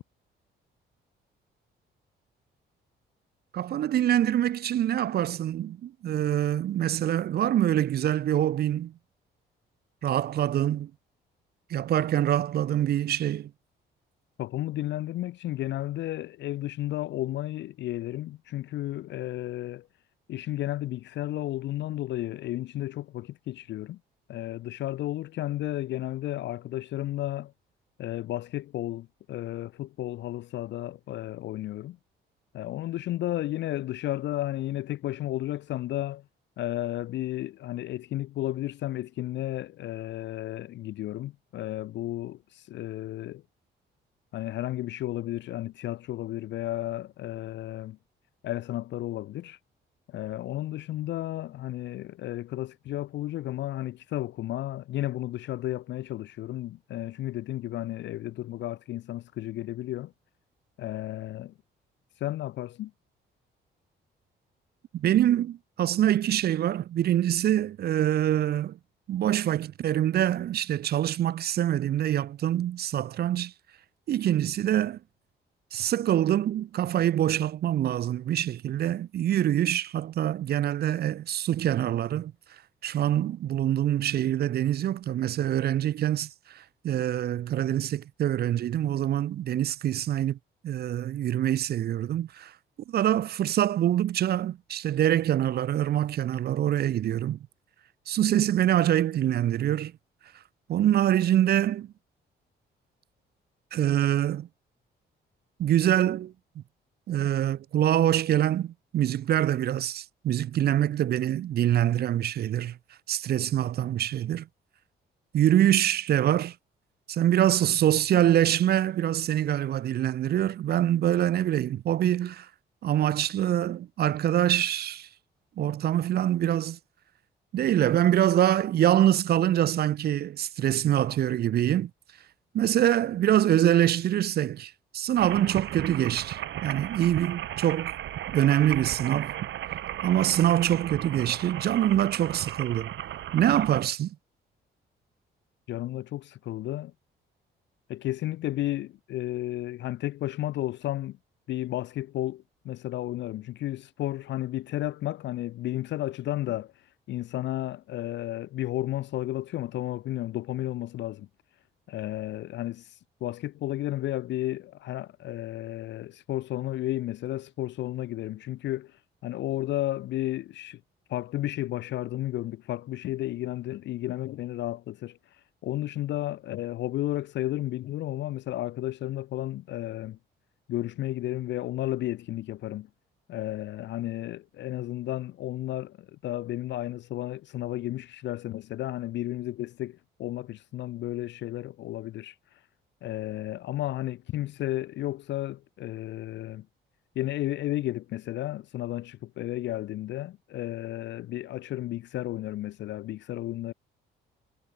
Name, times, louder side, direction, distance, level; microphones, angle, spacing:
voice 1, 3.5-8.9 10.0-10.9 11.7-13.5 64.9-68.8 69.1-73.5 74.1-75.0 75.7-82.3 82.8-90.4 90.6-92.5 92.9-97.4 98.1-99.9 100.7-101.9 103.7-104.5 105.6-106.6 107.1-112.8 113.1-114.5 115.3-116.5 117.1-122.5 122.8-125.1 125.6-126.8 127.5-131.9 132.5-137.9 138.3-139.4 140.0-142.9 143.3-144.2, right 11 dB, 55° right, 0.4 m, -25 dB
voice 2, 14.4-19.9 20.3-24.0 24.3-27.5 28.0-32.0 32.5-36.2 36.6-43.4 44.3-48.0 48.4-49.6 50.1-60.1 60.8-61.5 62.2-62.9 145.7-146.9 147.9-151.2 151.5-161.3 161.9-170.8 171.1-180.2 180.7-182.9 183.3-192.6 193.0-196.7 197.2-203.7, left 14 dB, 65° left, 0.4 m, -33 dB
Nightmare Mechanical Ambience, 135.2-143.8, right 12 dB, 70° right, 1.2 m, -35 dB
cardioid pair, 90°, 20 cm